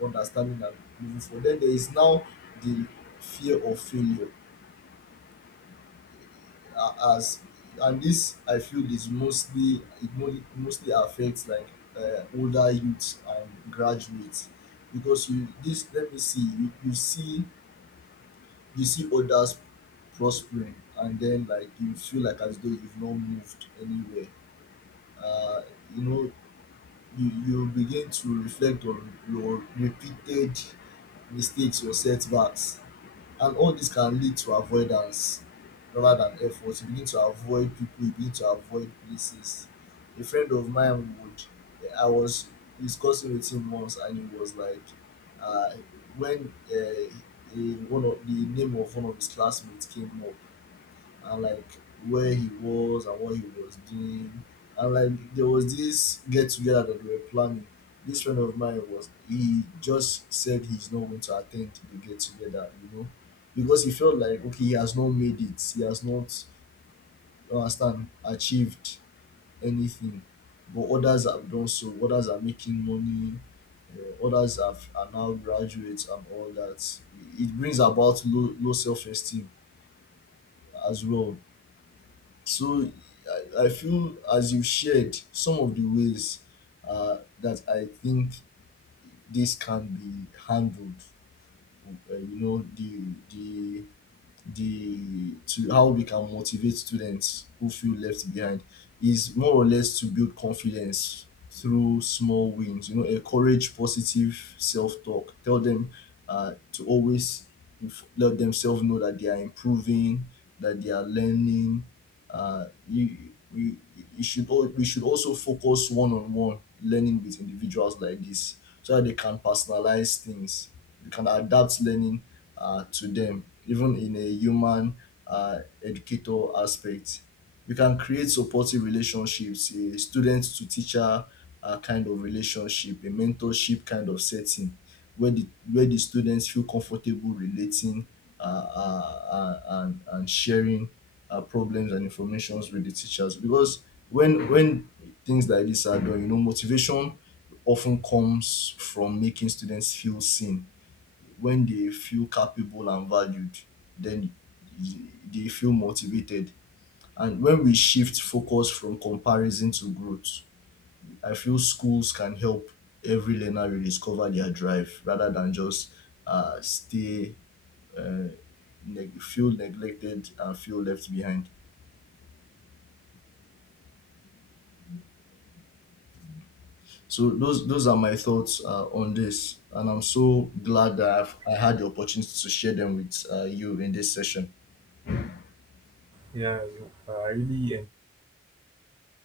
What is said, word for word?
understanding and moving forward. Then there is now the fear of failure, uh, as and this I feel is mostly it mo- mostly affects like uh, older youths and graduates, because you this let me see you, you see you see others prospering, and then like you feel like as though you've not moved anywhere. uh you know, you you begin to reflect on your repeated mistakes or setbacks, and all this can lead to avoidance rather than effort. You begin to avoid people, you begin to avoid places. A friend of mine would I was discussing with him once, and he was like, uh when uh, a, one of the name of one of his classmates came up, and like where he was and what he was doing, and like there was this get together that we were planning. This friend of mine was he just said he's not going to attend the get together, you know, because he felt like okay, he has not made it, he has not, you understand, achieved anything, but others have done so, others are making money, uh, others have are now graduates and all that. It brings about low low self-esteem as well. So I, I feel as you shared some of the ways uh, that I think this can be handled. Uh, you know, the the the to how we can motivate students who feel left behind is more or less to build confidence through small wins. You know, encourage positive self-talk. Tell them uh, to always inf- let themselves know that they are improving, that they are learning. Uh, you, we, you should al- we should also focus one-on-one learning with individuals like this, so that they can personalize things. We can adapt learning uh, to them, even in a human uh, educator aspect. We can create supportive relationships, a student to teacher uh, kind of relationship, a mentorship kind of setting, where the where the students feel comfortable relating uh, uh, uh, and and sharing uh, problems and informations with the teachers. Because when when things like this are done, you know, motivation often comes from making students feel seen. When they feel capable and valued, then they feel motivated. And when we shift focus from comparison to growth, I feel schools can help every learner rediscover their drive rather than just uh, stay uh, neg- feel neglected and feel left behind. So those those are my thoughts uh, on this, and I'm so glad that I've, I had the opportunity to share them with uh, you in this session. Yeah, you- I really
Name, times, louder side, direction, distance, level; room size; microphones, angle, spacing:
voice 1, 0.0-0.7 1.0-2.3 2.6-2.9 3.4-4.3 6.7-7.4 7.8-11.7 12.0-14.4 14.9-17.5 18.8-19.5 20.2-23.4 23.8-24.3 25.2-25.7 25.9-26.3 27.1-30.7 31.3-32.7 33.4-35.4 35.9-39.6 40.2-41.3 41.8-42.4 42.8-44.8 45.4-45.8 46.2-47.1 47.5-49.6 50.0-50.3 51.2-51.6 52.0-54.4 54.8-57.6 58.1-61.7 61.9-63.1 63.6-66.4 67.5-68.9 69.6-70.2 70.7-73.4 73.9-77.0 77.4-79.5 80.7-81.4 82.5-82.9 83.3-86.4 86.9-88.4 89.3-90.9 91.9-93.8 94.5-98.6 99.0-101.2 101.6-105.9 106.3-107.4 107.8-107.9 108.2-110.3 110.6-111.8 112.3-113.2 113.5-113.8 114.2-116.6 116.8-118.5 118.9-120.6 121.1-122.2 122.6-123.4 123.7-124.9 125.3-127.2 127.7-131.2 131.6-134.7 135.2-138.0 138.4-140.9 141.3-143.8 144.1-144.8 145.3-147.1 147.7-150.6 151.4-153.5 154.0-154.3 154.8-155.1 155.3-156.5 157.2-160.4 161.2-162.7 163.0-165.8 166.3-167.3 167.9-168.3 168.9-171.4 174.9-175.0 177.1-184.5 185.1-185.4, left 5 dB, 55° left, 0.3 m, -26 dB
voice 2, 186.3-187.9, right 2 dB, 25° right, 0.4 m, -30 dB
2.1 x 2.0 x 2.9 m
head